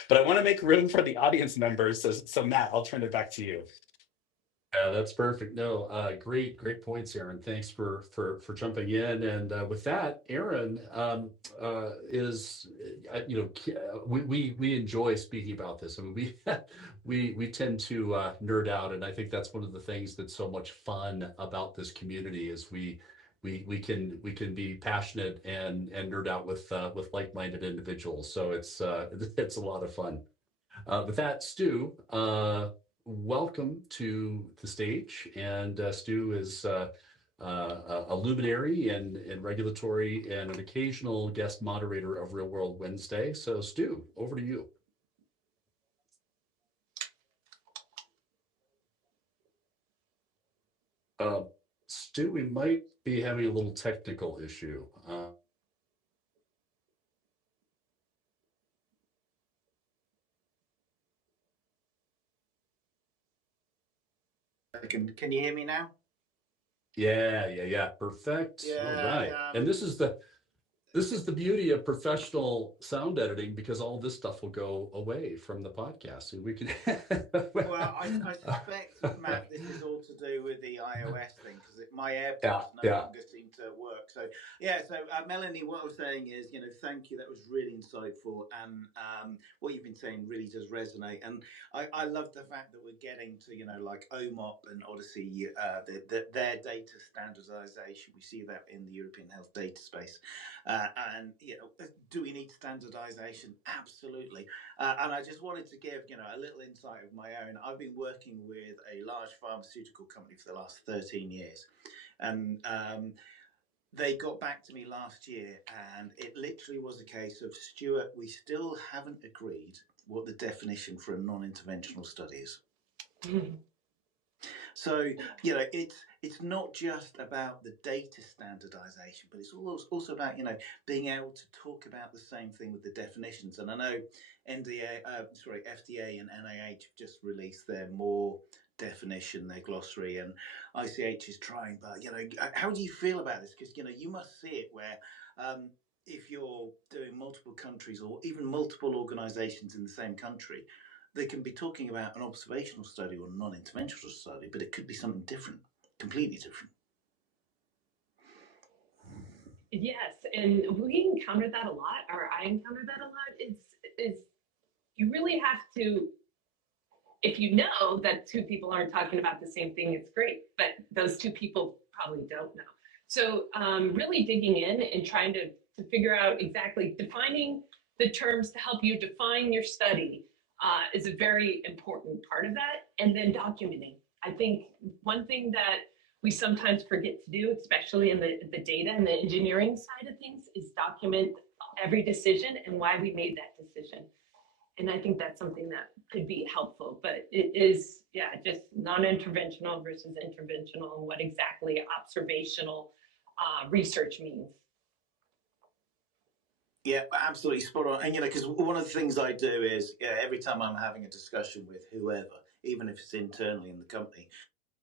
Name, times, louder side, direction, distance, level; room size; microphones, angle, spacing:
voice 1, 0.0-3.6, left 9 dB, 70° left, 0.5 m, -26 dB
voice 2, 4.7-30.2 30.7-32.7 33.1-37.1 37.4-44.6 51.2-51.5 51.9-55.3 67.0-70.4 70.9-78.6 79.0-79.8 80.9-81.2 82.4-83.1, right 1 dB, ahead, 0.3 m, -33 dB
voice 3, 64.7-65.9 68.6-69.6 76.7-76.9 77.6-78.4 78.7-78.8 79.2-83.0 83.4-113.5 113.9-122.6 124.4-145.7 146.1-155.6 156.0-156.7 158.2-158.6 159.0-159.5 206.8-214.4, right 5 dB, 75° right, 0.9 m, -38 dB
voice 4, 123.2-123.6 159.7-163.5 164.0-164.2 165.0-166.1 167.2-171.7 171.9-172.6 173.1-175.5 175.8-177.6 178.0-180.2 180.6-183.9 184.2-185.8 186.2-191.3 191.6-193.5 193.8-194.0 194.8-197.8 198.1-202.8 203.4-204.5, right 8 dB, 45° right, 0.7 m, -30 dB
3.3 x 2.1 x 2.5 m
figure-of-eight pair, 85°, 30 cm